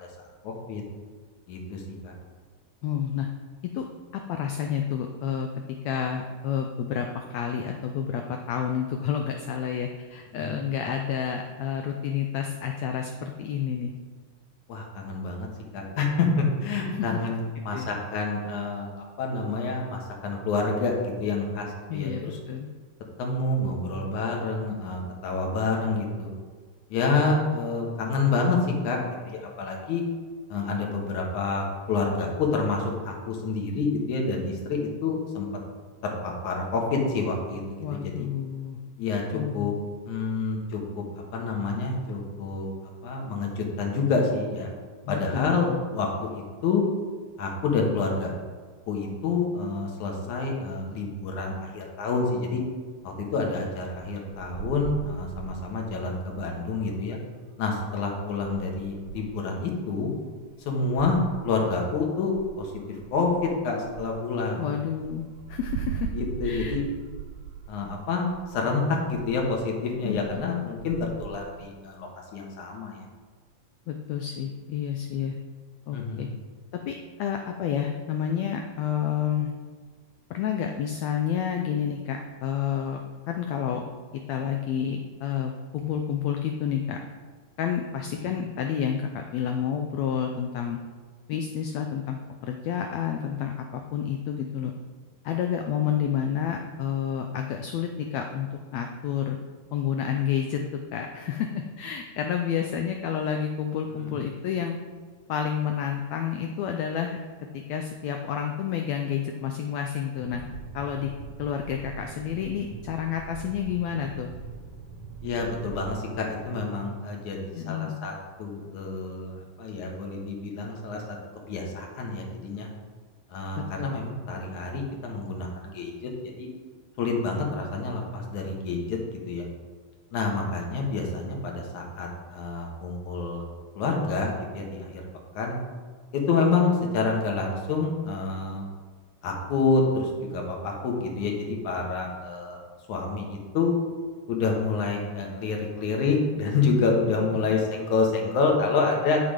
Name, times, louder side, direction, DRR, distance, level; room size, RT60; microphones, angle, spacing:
voice 1, 0.4-0.8 1.5-2.1 10.3-10.6 14.7-15.5 15.7-22.4 23.2-26.3 26.9-28.6 28.8-30.0 30.5-35.5 36.0-38.3 39.0-39.7 40.1-41.0 41.3-42.7 43.0-44.7 45.1-46.8 47.4-48.3 48.9-52.6 53.0-57.2 57.6-60.1 60.7-61.2 61.4-63.3 63.6-64.7 66.1-66.9 67.7-73.0 75.9-76.3 88.3-88.4 104.0-104.1 115.2-117.4 117.7-118.1 118.4-121.0 121.5-122.7 123.3-126.1 126.4-126.5 127.0-129.5 130.1-133.4 133.8-135.0 135.3-135.6 136.1-138.7 139.2-143.7 144.3-149.2, left 4 dB, 70° left, 0 dB, 2.6 m, -28 dB
voice 2, 2.8-3.3 3.7-3.9 4.1-5.5 5.8-13.9 17.0-17.1 17.7-17.9 21.9-22.7 37.8-38.8 39.3-39.7 45.0-45.8 64.6-66.1 66.4-66.8 70.0-70.6 73.9-75.4 75.9-76.3 76.9-79.5 80.3-83.8 84.3-87.0 87.6-90.8 91.3-94.7 95.2-99.4 99.7-104.8 105.3-107.2 107.5-110.4 110.7-111.1 111.4-114.3 117.6-118.0 123.6-124.0, left 8 dB, 90° left, 4 dB, 1.5 m, -30 dB
sound 1, 53.9-56.6 57.6-59.8 60.4-60.6 61.0-61.7 62.2-63.5 63.8-64.1 64.7-64.8 65.0-70.5 70.8-71.7, right 9 dB, 80° right, 1.7 m, -39 dB
sound 2, 110.2-116.7, right 4 dB, 20° right, 2.8 m, -42 dB
9.4 x 5.9 x 5.0 m, 1.6 s
omnidirectional pair, 3.8 m